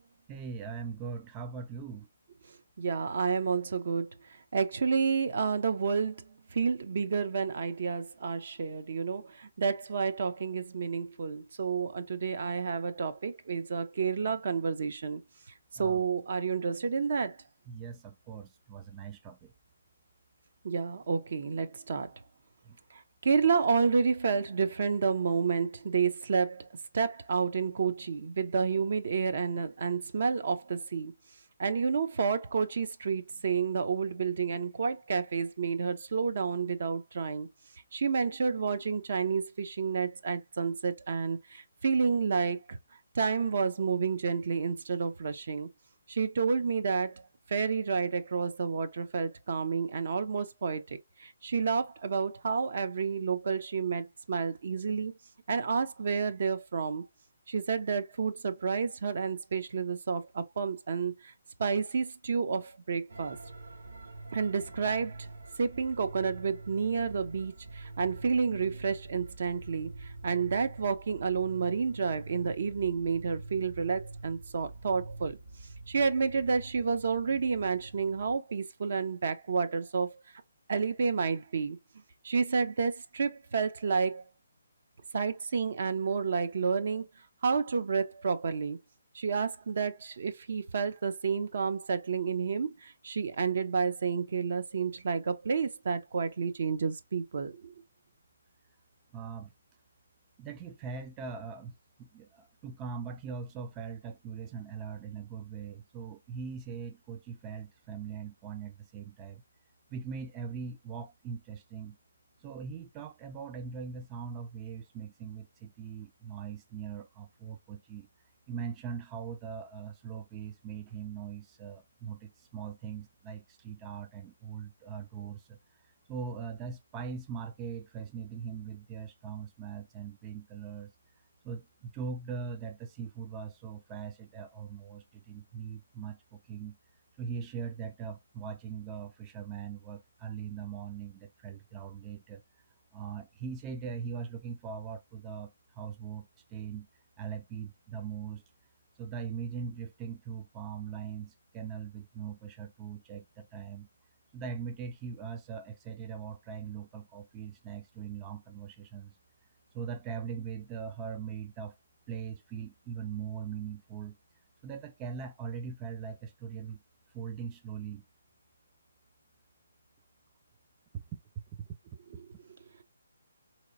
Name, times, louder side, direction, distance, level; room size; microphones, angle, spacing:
voice 1, 0.3-2.1 15.8-16.0 17.7-19.5 22.6-22.8 99.1-99.5 100.4-109.4 109.9-112.0 112.4-118.1 118.5-125.6 126.1-130.9 131.4-136.8 137.2-142.4 142.9-146.9 147.2-148.4 149.0-153.9 154.3-159.2 159.7-161.8 162.1-164.2 164.6-166.8 167.1-168.0 170.9-171.2 171.6-171.7, right 6 dB, 20° right, 0.3 m, -41 dB
voice 2, 2.8-4.2 4.5-15.2 15.8-17.4 20.6-22.1 23.2-26.7 26.9-31.1 31.6-37.5 37.9-42.8 43.1-45.7 46.1-47.1 47.5-55.1 55.5-57.0 57.5-61.3 61.6-63.4 64.3-65.3 65.6-75.4 75.9-80.2 80.7-81.8 82.2-84.2 85.1-87.1 87.4-88.8 89.1-97.7, right 5 dB, 55° right, 0.6 m, -30 dB
sound 1, 63.1-78.4, right 2 dB, 80° right, 1.7 m, -46 dB
4.0 x 2.9 x 2.5 m
hypercardioid pair, 160°, 0 cm